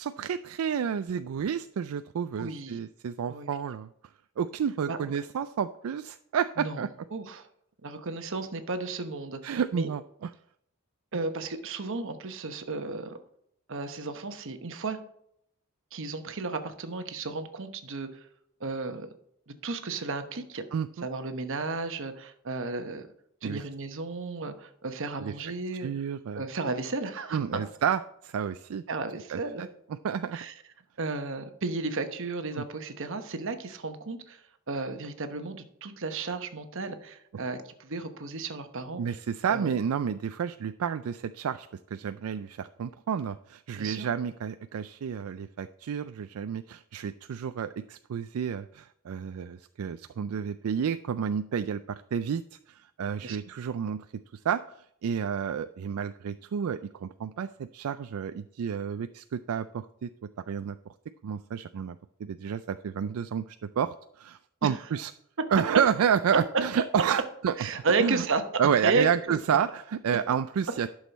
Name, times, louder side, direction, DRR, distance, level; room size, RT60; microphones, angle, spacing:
voice 1, 0.0-3.9 4.4-6.9 9.4-10.3 20.7-21.1 23.4-23.6 25.2-25.4 25.8-26.4 27.3-28.8 29.3-30.4 32.5-32.6 39.0-54.1 54.4-60.1 60.5-60.8 61.2-63.4 63.8-65.1 65.5-67.5 68.0-68.3 68.6-70.9, right 7 dB, 80° right, 11 dB, 0.4 m, -30 dB
voice 2, 2.4-2.8 3.3-3.5 4.9-5.0 6.6-6.8 7.1-7.4 7.8-9.9 11.1-13.2 13.7-15.0 15.9-18.1 18.6-19.1 19.5-20.6 21.0-23.0 23.4-25.9 26.3-27.4 28.9-29.6 30.3-30.5 31.0-34.4 34.7-39.0 39.5-39.7 43.7-44.1 53.2-53.4 64.6-64.7 67.6-68.4 68.8-69.1, right 3 dB, 65° right, 8 dB, 1.0 m, -33 dB
11.5 x 6.4 x 4.1 m, 0.74 s
head